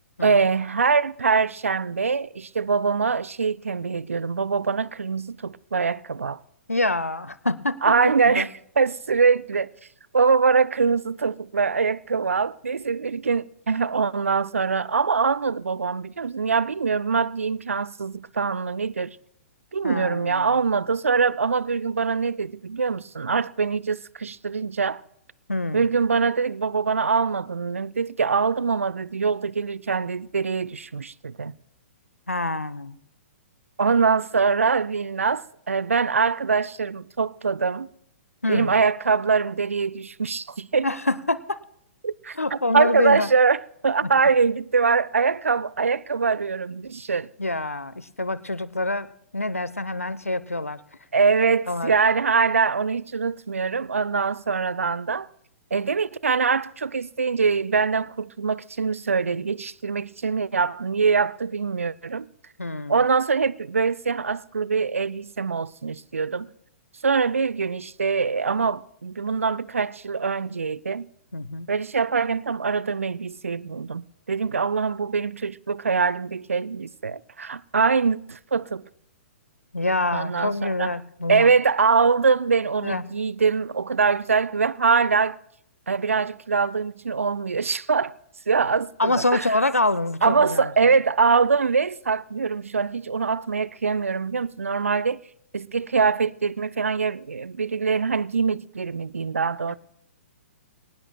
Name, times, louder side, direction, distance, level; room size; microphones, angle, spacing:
voice 1, 0.2-6.4 7.8-8.5 8.8-9.7 10.1-19.2 19.7-25.0 25.7-31.5 33.8-37.9 38.5-40.9 42.0-43.6 43.8-47.3 51.1-55.3 55.7-62.3 62.9-66.5 67.0-71.0 71.7-78.9 80.1-80.9 81.3-85.4 85.9-88.1 88.5-89.5 90.2-95.2 95.5-99.8, right 5 dB, 70° right, 0.5 m, -23 dB
voice 2, 6.7-7.9 8.2-8.5 19.8-20.6 25.5-25.9 32.3-33.0 38.4-38.7 40.8-41.6 42.4-43.3 44.0-44.1 47.4-50.8 51.7-51.9 62.6-63.0 71.3-71.7 79.7-81.5 82.8-83.1 89.0-90.9 99.7-99.8, left 2 dB, 85° left, 0.7 m, -26 dB
22.0 x 19.0 x 2.2 m
figure-of-eight pair, 115°, 8 cm